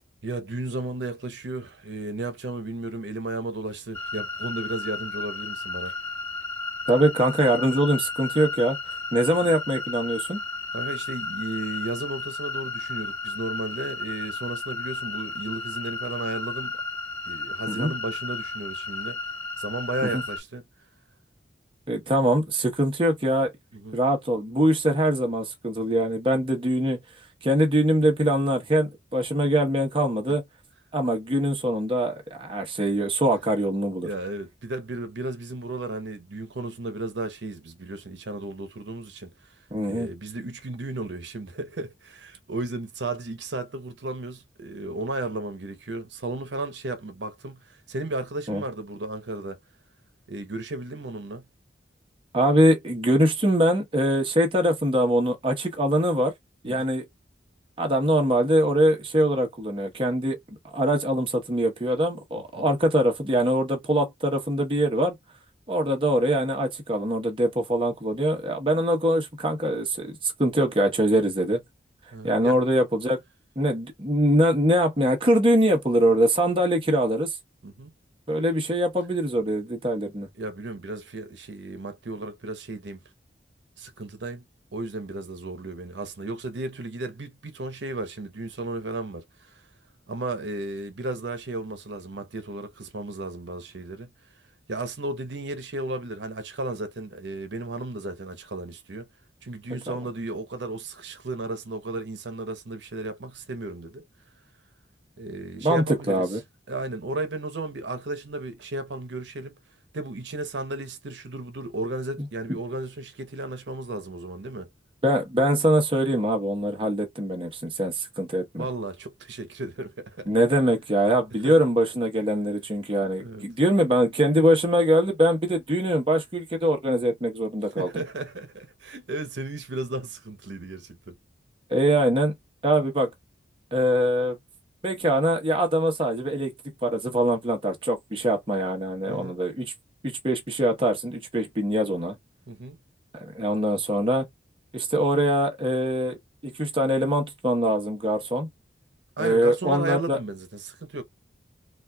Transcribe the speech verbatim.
Ya düğün zamanında yaklaşıyor. Ee, ne yapacağımı bilmiyorum. Elim ayağıma dolaştı. Ya bu konuda biraz yardımcı olabilir misin bana? Tabii kanka yardımcı olayım, sıkıntı yok ya. Ne zaman yapmayı planlıyorsun? Kanka işte e, yazın ortasına doğru düşünüyorduk biz normalde. E, sonrasında biliyorsun bu yıllık izinleri falan ayarladım. E, Hı hı. Haziran'ın başında düşünüyoruz şimdi. Zaman Hı bayağı hı. yaklaştı. E, tamam, sıkıntı yok ya, Hı hı. rahat ol. Bu işler her zaman sıkıntılı yani. Ben de düğünü kendi düğünümde planlarken başıma gelmeyen kalmadı. Ama günün sonunda her şey su akar yolunu bulur. Ya evet. Bir de bir, biraz bizim buralar hani düğün konusunda biraz daha şeyiz biz biliyorsun İç Anadolu'da oturduğumuz için. Hı hı. E, bizde üç gün düğün oluyor şimdi. O yüzden sadece iki saatte kurtulamıyoruz. E, onu ayarlamam gerekiyor. Salonu falan şey yapma baktım. Senin bir arkadaşın Hı. vardı burada Ankara'da. E, görüşebildin mi onunla? Abi görüştüm ben. E, şey tarafında, ama onun açık alanı var. Hı hı. Yani adam normalde oraya şey olarak kullanıyor. Kendi araç alım satımı yapıyor adam. O arka tarafı, yani orada Polat tarafında bir yer var. Orada da oraya yani açık alan. Orada depo falan kullanıyor. Ya ben ona konuştum kanka, s- sıkıntı yok ya, çözeriz dedi. Ha, Yani ya orada yapılacak ne ne, ne yapmaya, yani kır düğünü yapılır orada. Sandalye kiralarız. hı hı. Böyle bir şey yapabiliriz oraya, detaylarını. Ya biliyorum biraz fiyat, şey maddi olarak biraz şeydeyim. Sıkıntıdayım. O yüzden biraz da zorluyor beni aslında. Yoksa diğer türlü gider bir, bir ton şey var şimdi. Düğün salonu falan var. Ama e, biraz daha şey olması lazım. Maddiyet olarak kısmamız lazım bazı şeyleri. Ya aslında o dediğin yeri şey olabilir. Hani açık alan zaten e, benim hanım da zaten açık alan istiyor. Çünkü düğün E tamam. salonunda diyor o kadar o sıkışıklığın arasında o kadar insanın arasında bir şeyler yapmak istemiyorum dedi. E, şey Mantıklı abi. yapabiliriz. E, aynen orayı ben o zaman bir arkadaşımla bir şey yapalım görüşelim. De bu içine sandalyesidir şudur budur organize yani bir organizasyon şirketiyle anlaşmamız lazım o zaman değil mi? Ben, ben sana söyleyeyim abi, onları hallettim ben hepsini, sen sıkıntı etme. Vallahi çok teşekkür ederim. Ne demek ya? Ya biliyorum başına gelenleri, çünkü yani Evet. diyorum ya, ben kendi başıma geldi, ben bir de düğünümü başka ülkede organize etmek zorunda kaldım. Evet senin iş biraz daha sıkıntılıydı gerçekten. E aynen abi, bak, eee mekana, ya adama sadece bir elektrik parası falan filan atar, çok bir şey atma yani, hani Hı hı. onu da üç üç beş bir şey atarsın, üç beş bin yaz ona. Hı hı. E ondan sonra işte oraya iki üç tane eleman tutman lazım, garson. Aynen E, garsonları onlar ayarladım da ben zaten sıkıntı yok.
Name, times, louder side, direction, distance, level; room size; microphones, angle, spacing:
voice 1, 0.2-5.9 9.4-9.5 10.7-16.8 17.3-19.2 19.6-20.6 23.7-24.0 30.3-30.4 34.0-39.6 39.8-49.6 50.3-51.4 56.7-56.8 62.6-62.7 72.1-72.6 77.6-77.9 80.4-83.0 83.8-84.4 84.7-89.6 90.1-94.1 94.7-99.1 99.4-104.0 105.2-106.2 106.7-109.6 109.9-114.7 118.6-120.3 121.4-121.5 123.2-123.5 127.8-131.2 139.1-139.4 142.5-142.8 149.2-151.0, right 2 dB, 80° right, 0.8 m, -34 dB
sound 1, 3.9-20.4, left 3 dB, 5° left, 1.4 m, -33 dB
voice 2, 6.9-10.4 17.7-17.9 20.1-20.2 21.9-23.5 23.9-27.0 27.4-30.4 30.9-34.1 39.7-40.1 48.5-48.6 52.3-56.3 56.6-57.0 57.8-60.4 60.7-65.1 65.7-71.6 72.2-73.2 73.6-77.4 78.3-80.3 105.6-106.4 115.0-118.6 120.3-127.9 131.7-132.3 132.6-133.1 133.7-134.4 134.8-136.5 136.8-139.7 140.0-142.1 143.1-144.3 144.7-146.2 146.4-148.5 149.2-150.2, right 1 dB, 30° right, 1.0 m, -23 dB
4.0 x 2.4 x 2.2 m
head